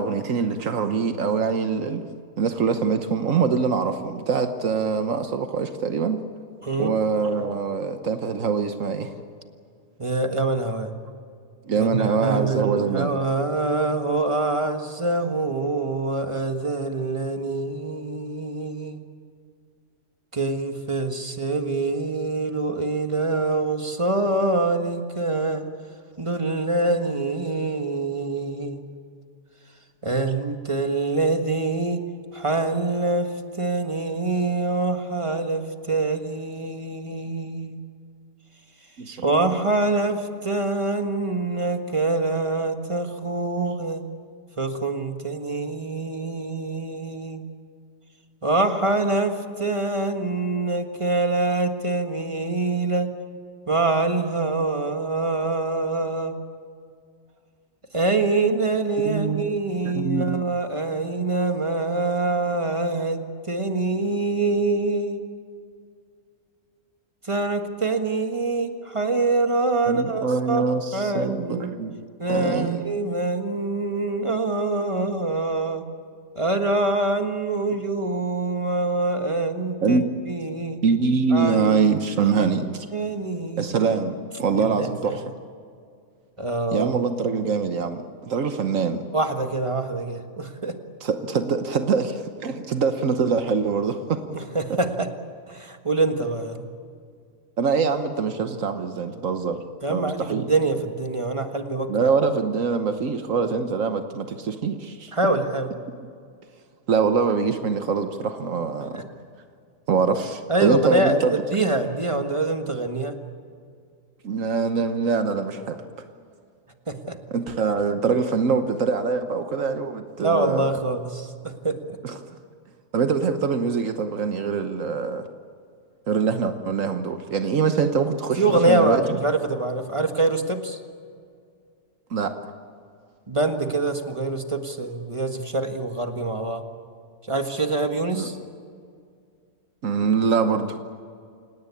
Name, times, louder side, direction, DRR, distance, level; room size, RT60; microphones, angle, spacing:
voice 1, 0.0-2.0 2.4-6.2 6.8-9.1 11.7-13.1 39.0-39.4 59.0-59.4 59.8-60.4 69.8-72.0 72.3-72.8 79.8-80.0 80.8-82.9 83.6-85.2 86.7-89.0 91.0-94.2 97.6-99.6 99.9-100.5 101.9-105.1 106.9-109.0 109.9-111.3 114.2-115.8 117.3-120.7 122.0-122.2 122.9-125.3 126.1-129.2 132.1-132.3 138.1-138.3 139.8-140.8, right 5 dB, 80° right, 7 dB, 1.5 m, -24 dB
voice 2, 6.6-6.9 10.0-10.9 11.8-19.0 20.3-25.6 26.2-28.8 30.0-32.0 32.3-33.3 33.5-37.8 39.2-44.0 44.6-47.4 48.4-53.1 53.7-56.4 57.9-63.2 63.5-65.2 67.2-70.6 70.9-71.7 72.2-75.8 76.3-80.0 80.3-80.8 81.3-83.7 84.6-85.2 86.4-86.9 89.1-90.8 94.3-95.1 95.5-96.7 99.8-102.1 105.1-105.7 108.9-109.0 110.5-113.2 116.9-117.2 120.2-122.0 128.4-130.8 133.3-136.6 137.3-138.4, right 2 dB, 25° right, 5 dB, 1.6 m, -25 dB
28.5 x 18.0 x 8.5 m, 2.3 s
omnidirectional pair, 1.3 m